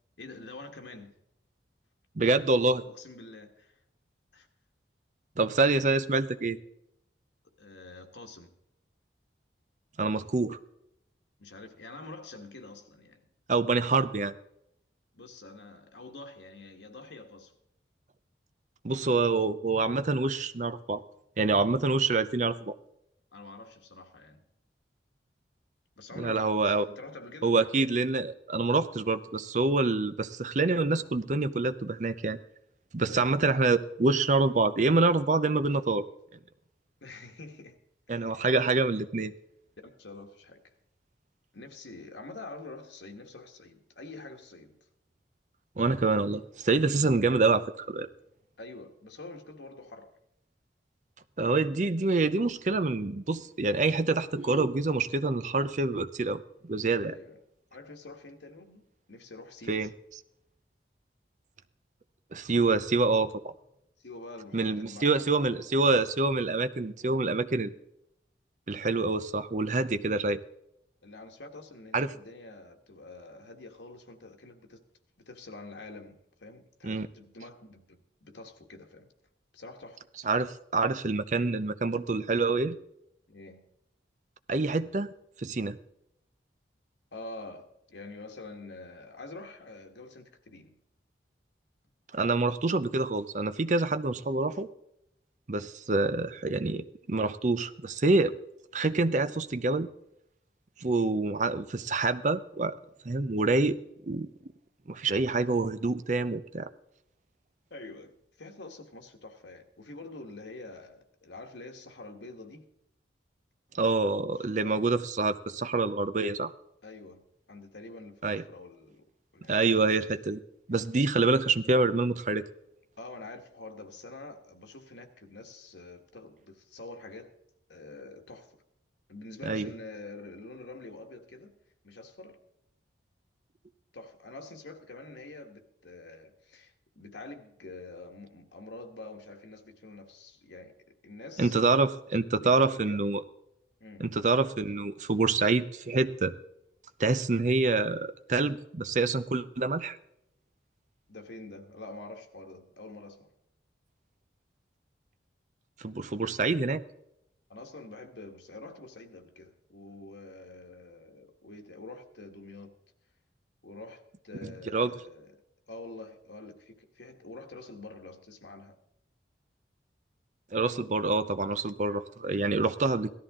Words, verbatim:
ايه ده ده وانا كمان. بجد والله. اقسم بالله. طب ثانية ثانية، سمعتك ايه؟ آه قاسم. انا مذكور. مش عارف يعني، انا ما رحتش قبل كده اصلا يعني. او بني حرب يعني. بص انا او ضاحي يعني، يا ضاحي يا قاسم. بص، هو هو عامة وش نعرف بعض يعني، عامة وش العيلتين يعرفوا بعض. انا ما اعرفش بصراحه يعني، بس عمري لا ما لا، رحت. هو انت هو, رحت قبل كده؟ هو اكيد، لان انا ما روحتش برضه، بس هو ال... بس خلاني والناس كل الدنيا كلها بتبقى هناك يعني. بس عامة احنا وش نعرف بعض، يا اما نعرف بعض يا اما بينا طار يعني. يعني هو حاجة حاجة من الاتنين. يا عم ان شاء الله مفيش حاجه. نفسي عامه عمري ما رحت الصعيد، نفسي اروح الصعيد، اي حاجه في الصعيد. وانا كمان والله، الصعيد اساسا جامد قوي على فكرة، خلي بالك. ايوه بس هو مشكلته برضه حر. هو دي دي هي دي مشكلة، من بص يعني اي حتة تحت القاهرة والجيزة مشكلتها ان الحر فيها بيبقى كتير قوي بزيادة يعني. ايوه. عارف نفسي اروح فين تاني؟ نفسي اروح سيوه. فين؟ سيوة سيوة اه طبعا. سيوه بقى من المحافظه سيوة سيوة بقى. من سيوة سيوة من الأماكن سيوة من الأماكن الحلوة أوي الصح، والهادية كده الرايقة. اللي انا سمعت اصلا ان هناك عارف. الدنيا بتبقى هاديه خالص، وانت كأنك بتت- بتفصل عن العالم، فاهم؟ تحس مم. دماغك ب- ب- بتصفو كده، فاهم؟ بصراحه تحفه. عارف عارف المكان المكان برضو اللي حلو أوي إيه؟ ايه؟ أي حتة في سينا. اه يعني مثلا آه، عايز اروح آه، جبل سانت كاترين. أنا ما رحتوش قبل كده خالص، أنا في كذا حد من أصحابي راحوا. بس آه، يعني ما رحتوش، بس هي تخيل كده أنت قاعد في وسط الجبل، ومع- في السحاب بقى، و- فاهم، ورايق، ومفيش أي حاجة، وهدوء تام وبتاع. ايوه في حته اصلا في مصر تحفه يعني، وفي برضو اللي هي اللي عارف اللي هي الصحراء البيضاء دي. اه، اللي موجودة في الصحراء في الصحراء الغربية صح؟ ايوه عند تقريبا أيوة. الفرافره وال... والحته دي. ايوه، هي الحته دي، بس دي خلي بالك عشان فيها رمال متحركه. اه انا عارف الحوار ده، بس انا بشوف هناك ناس آه، بتاخد بتتصور حاجات آه، تحفه. بالنسبه لي ايوه. عشان آه، لون الرمل يبقى ابيض كده مش اصفر. تحفه. انا اصلا سمعت كمان ان هي بت آه، بتعالج آه، م- امراض بقى، ومش عارفين الناس بيدفنوا نفس يعني انت الناس تعرف انت بيدفنوا تعرف فيها. انه انت امم. تعرف انه في بورسعيد في حته تحس ان هي تلج، بس هي اصلا كل ده ملح. ده فين ده؟ لا ما اعرفش الحوار ده، اول مره اسمع. في بور- في بورسعيد هناك. انا اصلا بحب بورسعيد، رحت بورسعيد قبل كده و... وإيه تاني؟ ورحت دمياط، ورحت يا راجل. اه آه والله اقول لك في في حته، ورحت راس البر لو تسمع عنها. راس البر اه طبعا، راس البر رحت يعني رحتها قبل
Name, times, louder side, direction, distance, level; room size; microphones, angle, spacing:
voice 1, 0.2-1.2 2.8-3.8 4.3-4.5 7.6-8.6 11.4-13.3 15.1-17.6 23.3-24.4 26.0-27.6 33.1-33.4 37.0-37.8 38.2-38.4 39.8-40.7 41.5-44.9 48.6-50.1 57.0-57.4 57.7-59.9 64.0-65.8 71.0-74.8 75.2-79.1 79.5-80.0 83.3-83.7 87.1-90.8 107.7-112.7 114.4-114.9 116.8-119.8 123.0-127.4 127.7-128.6 129.1-131.6 131.8-132.4 133.9-140.8 141.0-141.5 142.4-143.0 143.8-144.1 151.1-153.3 157.5-162.8 163.6-165.4 165.7-168.8, left 2 dB, 90° left, 1.6 m, -46 dB
voice 2, 2.2-2.8 5.4-6.6 10.0-10.6 13.5-14.3 18.8-21.0 21.4-22.7 26.2-26.9 27.4-32.4 32.9-36.0 38.1-39.3 45.8-48.1 51.4-57.1 59.7-59.9 62.3-63.5 64.5-67.7 68.7-70.4 71.9-72.1 76.8-77.1 80.2-82.8 84.5-85.1 85.4-85.8 92.1-94.7 95.5-98.4 98.7-99.9 100.8-102.7 103.0-103.8 104.1-104.3 104.9-106.7 113.7-116.5 118.2-118.4 119.5-120.4 120.7-122.4 129.5-129.7 141.4-143.2 144.0-146.3 147.0-150.0 155.8-156.8 164.4-164.9 170.5-173.1, right 3 dB, 40° right, 0.6 m, -26 dB
17.0 x 13.0 x 3.7 m
head